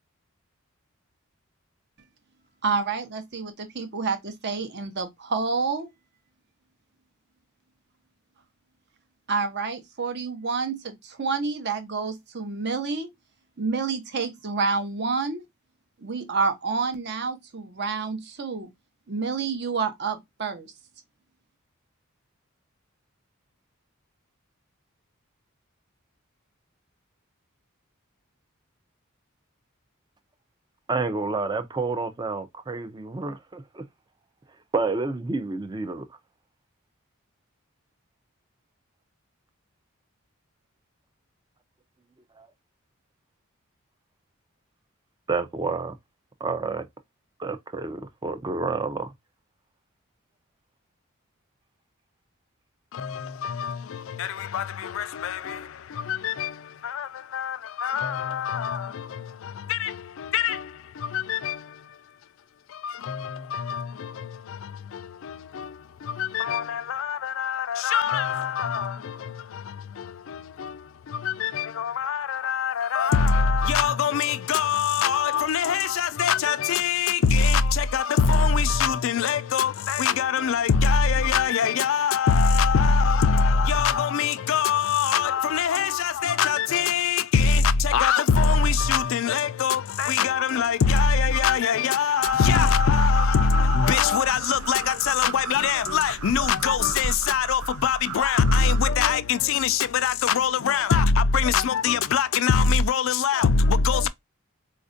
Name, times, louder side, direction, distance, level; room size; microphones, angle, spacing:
voice 1, 2.6-5.9 9.3-13.1 13.6-15.4 16.0-18.7 19.1-20.7, right 4 dB, 50° right, 0.8 m, -28 dB
voice 2, 30.9-33.8 34.7-36.0 42.4-42.5 45.3-45.9 46.4-46.9 47.4-49.1, right 3 dB, 20° right, 0.4 m, -29 dB
voice 3, 52.9-62.0 62.7-104.1, left 6 dB, 65° left, 0.3 m, -23 dB
sound 1, 92.1-98.9, right 4 dB, 90° right, 0.5 m, -34 dB
4.2 x 2.5 x 2.5 m
head